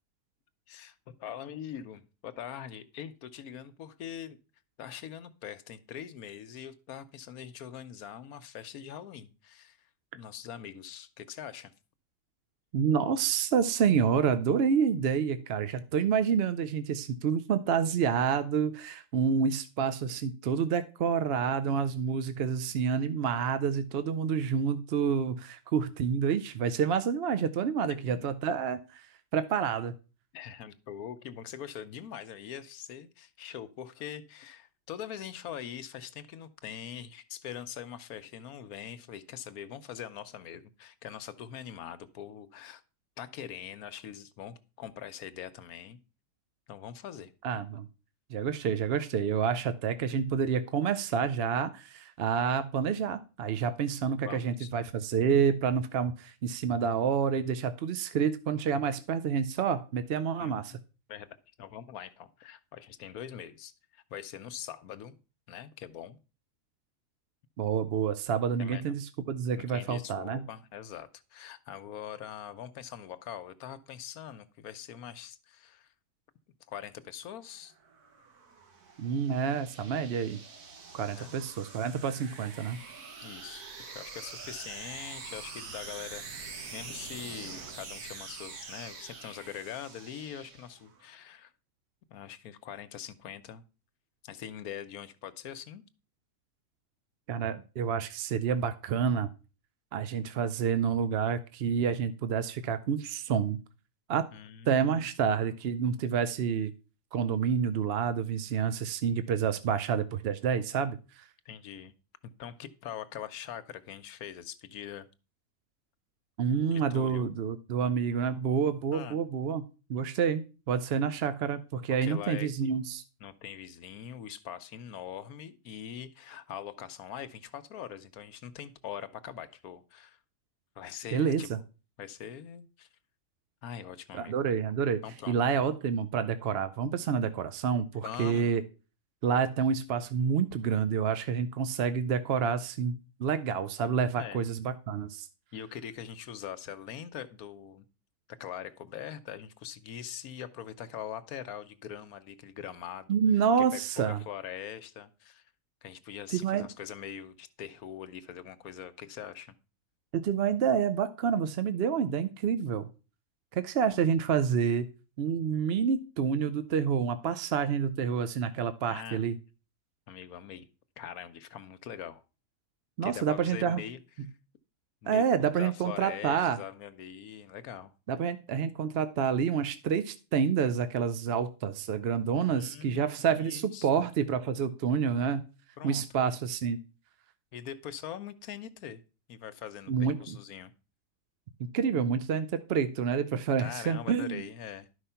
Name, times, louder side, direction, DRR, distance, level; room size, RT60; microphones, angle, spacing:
voice 1, 0.7-4.4 4.8-9.8 10.1-11.7 27.9-28.3 30.3-42.8 43.2-46.0 46.7-47.3 54.2-54.7 60.4-60.5 61.1-61.3 61.6-65.2 65.5-66.2 68.6-68.9 69.6-75.9 76.7-77.7 81.1-81.4 83.2-83.7 83.9-91.5 92.1-93.6 94.2-95.8 104.3-105.1 105.3-106.0 111.5-111.9 112.2-115.1 116.7-117.3 118.9-119.2 122.0-122.5 123.2-130.2 130.8-131.6 132.0-132.9 133.6-134.3 135.0-135.4 138.0-138.6 144.2-144.5 145.5-147.9 148.4-153.2 153.7-155.4 155.8-159.5 168.9-169.2 170.1-170.6 171.0-172.2 173.0-174.0 175.0-177.9 182.3-184.1 185.8-186.0 187.5-189.0 189.3-190.7 193.6-195.0, left 9 dB, 75° left, 13 dB, 1.1 m, -43 dB
voice 2, 12.7-29.1 29.3-29.9 47.4-47.9 48.3-60.7 67.6-70.4 79.0-80.4 80.9-82.8 97.3-99.3 99.9-103.6 104.1-104.3 104.7-106.7 107.1-111.2 116.4-123.0 131.1-131.6 134.1-135.0 135.3-138.6 139.2-145.3 153.1-154.2 156.3-156.7 160.1-162.9 163.5-164.9 165.2-169.4 173.0-173.8 175.1-176.6 178.1-185.4 185.8-186.8 189.9-190.4 191.6-194.4, right 7 dB, 60° right, 11 dB, 0.7 m, -28 dB
sound 1, 77.6-91.0, right 5 dB, 80° right, 1.9 m, -45 dB
11.5 x 4.8 x 5.6 m, 0.33 s
omnidirectional pair, 1.6 m